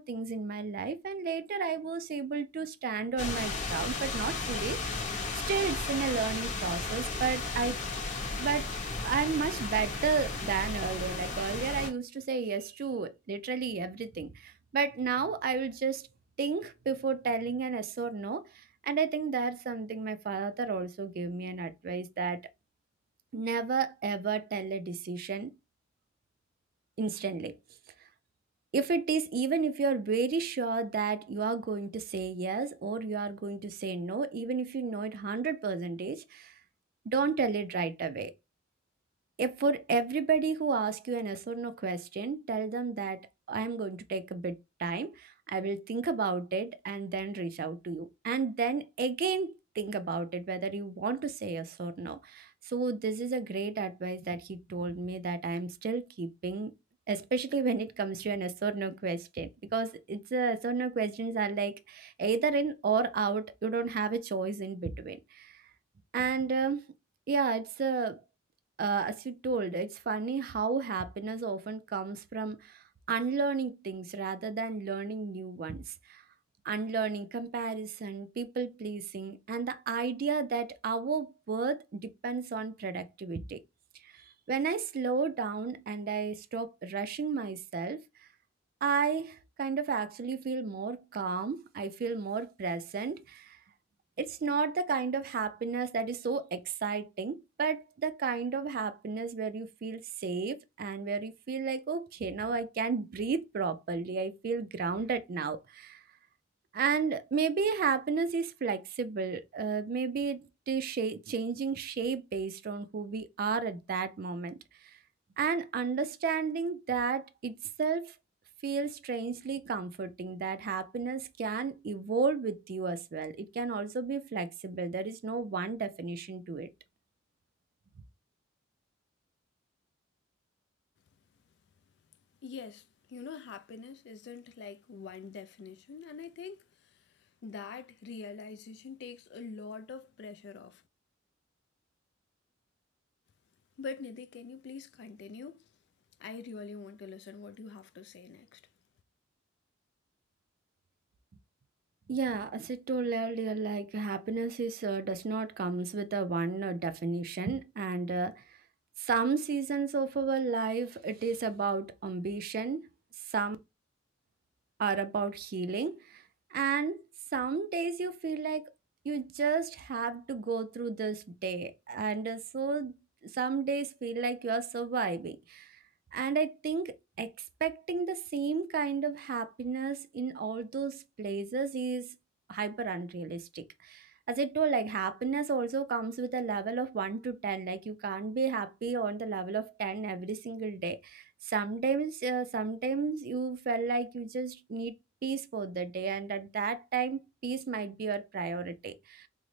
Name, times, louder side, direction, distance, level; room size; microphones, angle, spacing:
voice 1, 0.0-5.1 5.5-7.8 8.4-8.7 9.0-16.1 16.4-22.4 23.3-25.5 27.0-27.6 28.7-36.5 37.1-38.3 39.4-56.7 57.1-65.6 66.1-66.9 67.3-68.2 68.8-72.7 73.1-75.8 76.1-76.2 76.6-83.6 84.5-88.0 88.8-93.6 94.2-106.0 106.7-114.5 115.4-118.1 118.6-126.7 152.1-158.4 159.0-162.9 163.3-163.6 164.8-166.2 166.5-167.0 167.3-168.7 169.1-172.9 173.2-175.7 176.1-177.3 177.6-182.1 182.5-194.9 195.2-199.3, right 5 dB, 50° right, 0.3 m, -32 dB
sound 1, 3.2-11.9, left 3 dB, 40° left, 0.8 m, -35 dB
voice 2, 132.4-137.0 137.4-140.8 143.8-145.7 146.2-148.7, left 5 dB, 60° left, 0.3 m, -44 dB
3.8 x 2.0 x 3.1 m
head